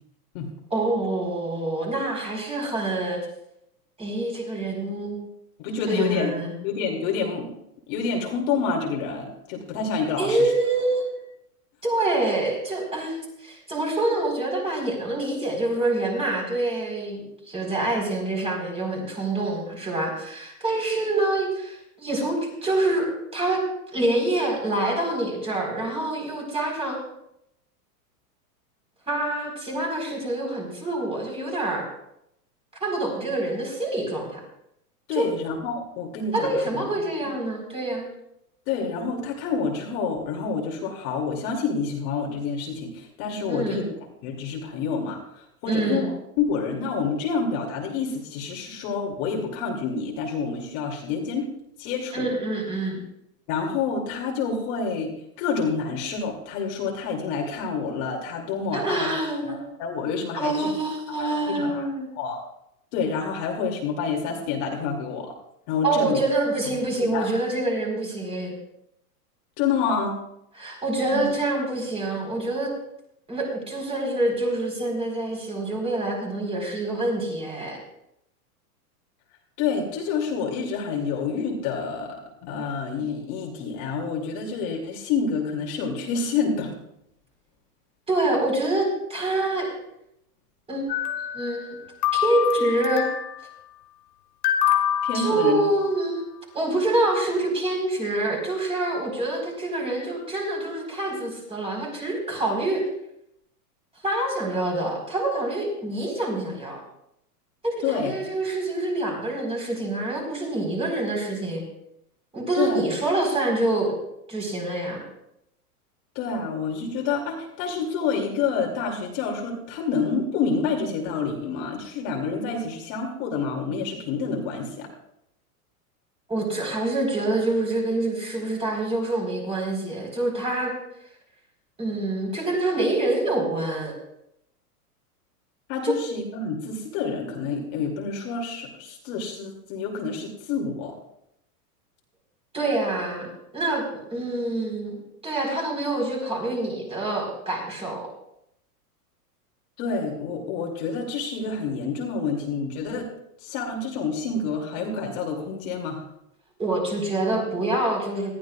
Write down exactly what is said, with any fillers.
哦，那还是很诶，这个人你不觉得有点嗯。有点有点有点冲动吗？这个人，就不太像一个诶，老实是对，就哎，怎么说呢？我觉得吧，也能理解，就是说人嘛，对，就在爱情这上面就很冲动嘛，是吧？但是呢，你从就是他连夜来到你这儿，然后又加上他其他的事情又很自我，就有点儿看不懂这个人的心理状态。就对，然后我跟你他为什么讲，会这样呢？对呀。对，然后他看我之后，然后我就说好，我相信你喜欢我这件事情，但是我对你感嗯觉只是朋友嘛，或者因为我是嗯中国人，那我们这样表达的意思其实是说我也不抗拒你，但是我们需要时间接接触。嗯嗯嗯然后他就会各种难受，他就说他已经来看我了，他多么爱我，但我为什么还去非常难哦。过？对，然后还会什么半夜三四点打电话给我，然后哦，证明我觉得不行不行，我觉得这个人不行，真的吗？我觉得这样不行，我觉得未就算是就是现在在一起，我觉得未来可能也是一个问题哎。对，这就是我一直很犹豫的呃一一点，我觉得这个人的性格可能是有缺陷的。对，我觉得他，嗯嗯，偏执，偏执的人。就我不知道是不是偏执，就是我觉得他这个人就真的就是太自私了，他只考虑他想要的，他不考虑你想不想要。但是谈恋爱这对个事情是两个人的事情啊，又不是你一个人的事情，你不能你对，说了算就就行了呀。对啊，我就觉得，哎，但是作为一个大学教授，他能不明白这些道理吗？就是两个人在一起是相互的嘛，我们也是平等的关系啊。我这还是觉得就是这跟这是不是大学教授没关系，就是他，嗯，这跟他没人有关。他就是一个很自私的人，可能也不能说是自私，有可能是自我。对呀，那嗯，对呀，他都没有去考虑你的感受。对，我我觉得这是一个很严重的问题。你觉得像这种性格还有改造的空间吗？我就觉得不要就是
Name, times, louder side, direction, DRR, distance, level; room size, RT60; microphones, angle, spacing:
voice 1, 0.7-3.2 4.0-5.2 5.9-6.5 10.2-11.2 11.8-23.6 23.9-27.0 29.1-31.9 32.8-34.4 35.1-35.3 36.3-38.1 43.5-43.8 45.7-46.1 52.1-53.0 58.7-59.6 60.3-62.1 65.8-68.5 70.6-72.7 73.3-77.8 88.1-89.7 90.7-90.9 91.3-91.7 92.1-93.1 95.1-96.2 96.5-102.8 104.0-106.8 107.6-111.6 112.3-113.9 114.3-115.0 126.3-130.7 131.8-133.9 135.8-136.0 142.5-148.1 156.6-158.3, right 2 dB, 10° right, -1 dB, 4.5 m, -26 dB
voice 2, 5.6-6.3 6.6-7.5 7.9-10.5 35.1-36.8 38.7-43.8 44.2-45.2 45.6-51.5 51.8-52.2 53.5-60.7 61.2-61.8 62.1-62.4 62.9-65.3 65.7-66.2 67.0-67.3 69.6-70.2 71.1-71.2 79.6-86.7 95.0-95.6 107.8-108.3 112.5-112.8 116.1-124.9 135.7-140.9 149.8-153.1 153.4-156.0, left 5 dB, 45° left, 0 dB, 2.8 m, -28 dB
sound 1, 90.9-91.8 92.0-93.4 94.4-96.0, left 11 dB, 80° left, 1.6 m, -26 dB
20.0 x 14.5 x 2.4 m, 0.79 s
hypercardioid pair, 140°, 47 cm